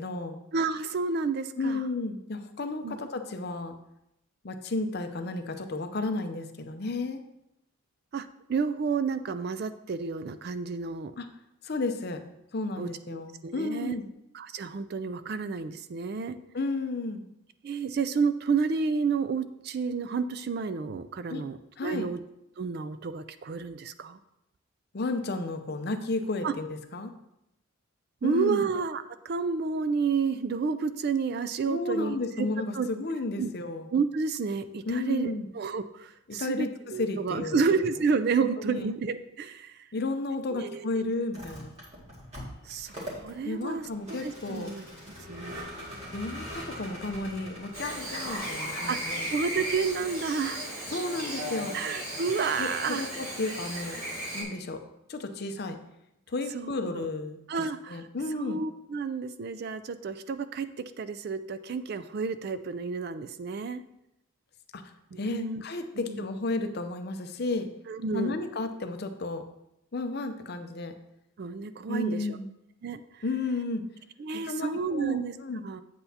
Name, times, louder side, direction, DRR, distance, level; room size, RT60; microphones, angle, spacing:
voice 1, 0.0-0.4 1.6-3.8 4.4-7.2 11.2-11.3 11.6-12.2 12.5-14.1 16.5-17.2 21.3-21.4 21.8-22.1 24.9-27.1 28.2-28.7 31.7-33.9 34.9-35.5 36.3-37.6 38.7-38.9 39.9-41.7 43.4-44.7 46.1-49.3 50.9-51.7 52.6-54.0 54.3-54.8 55.1-55.8 56.3-58.6 64.7-64.8 65.2-67.7 68.1-69.4 69.9-70.9 71.9-72.5 73.2-73.8 74.4-75.6, left 2 dB, 45° left, 7 dB, 0.6 m, -33 dB
voice 2, 0.5-1.8 2.8-3.0 8.1-11.1 12.8-13.9 14.3-16.4 17.6-22.2 22.6-24.2 26.4-26.5 28.2-32.5 32.7-32.9 33.4-33.5 33.9-39.9 40.5-40.9 42.6-43.9 44.2-44.8 45.3-45.7 48.9-49.0 49.3-50.6 51.7-53.1 56.5-57.0 57.5-58.1 58.3-60.7 61.0-63.8 65.1-65.6 66.0-66.2 67.9-68.4 71.4-72.4 72.8-73.0 74.2-75.4 75.6-75.8, right 5 dB, 45° right, 11 dB, 0.3 m, -30 dB
Vehicle, 41.2-50.6, equal, 30° right, 2.0 m, -43 dB
Chirp tweet / Buzz, 47.7-54.4, right 1 dB, 80° right, 2.8 m, -35 dB
8.2 x 7.8 x 2.8 m, 0.85 s
head